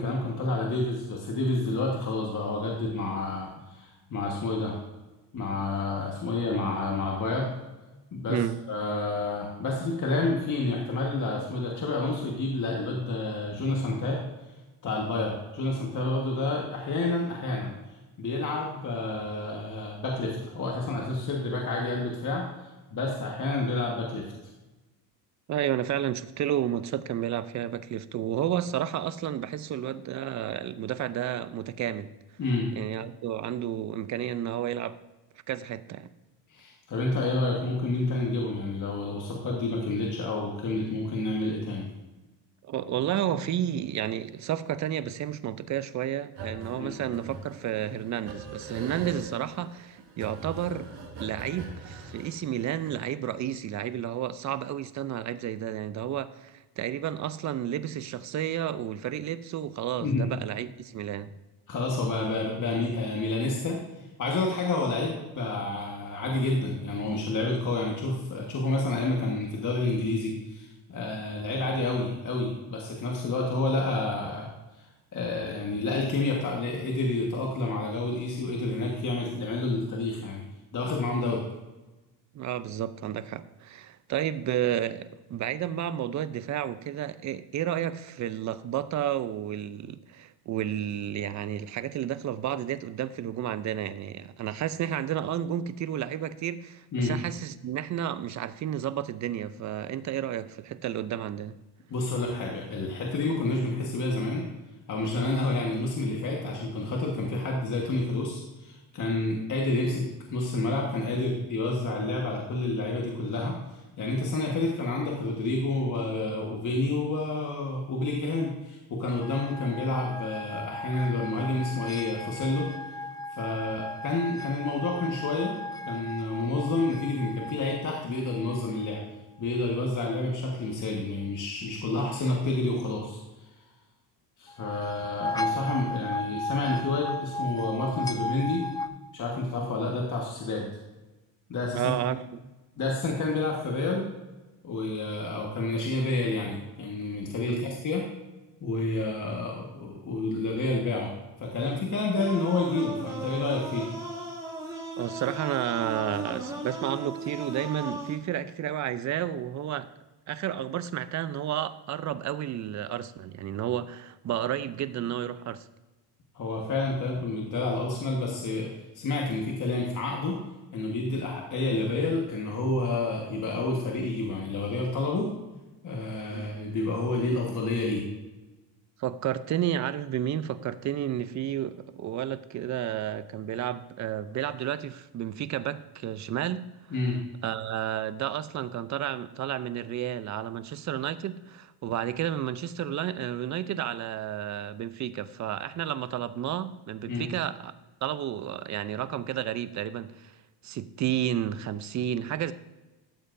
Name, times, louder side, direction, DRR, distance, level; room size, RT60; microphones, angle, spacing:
voice 1, 0.0-4.7 5.3-7.5 8.1-8.4 8.7-14.2 14.8-17.7 18.2-22.4 22.9-24.3 32.4-32.7 36.5-41.9 46.7-46.9 60.0-60.3 61.7-74.5 75.1-80.4 80.7-81.4 96.9-97.1 101.9-104.4 104.9-122.7 123.3-125.5 125.9-129.0 129.4-133.2 134.4-138.6 139.1-140.8 141.5-141.9 142.8-144.0 144.6-148.0 148.6-151.1 151.4-153.9 166.3-168.7 168.9-170.4 170.7-175.3 175.8-178.0 186.9-187.2 197.1-197.2, left 2 dB, 40° left, -1 dB, 1.5 m, -29 dB
voice 2, 8.3-8.6 25.5-32.1 32.7-35.0 35.5-36.1 42.6-50.9 51.2-61.3 82.3-101.6 141.7-142.4 147.5-147.7 155.0-159.9 160.3-165.7 176.3-176.5 179.0-186.7 187.4-197.7 198.0-200.3 200.6-202.5, right 11 dB, 40° right, 14 dB, 0.5 m, -31 dB
sound 1, 46.3-52.9, right 4 dB, 60° right, 2.2 m, -42 dB
sound 2, 119.2-129.1 134.5-138.9, left 2 dB, 10° left, 0.4 m, -36 dB
sound 3, 152.2-158.2, right 2 dB, 10° right, 2.2 m, -37 dB
12.5 x 7.4 x 2.6 m, 1.1 s
cardioid pair, 100°, 45 cm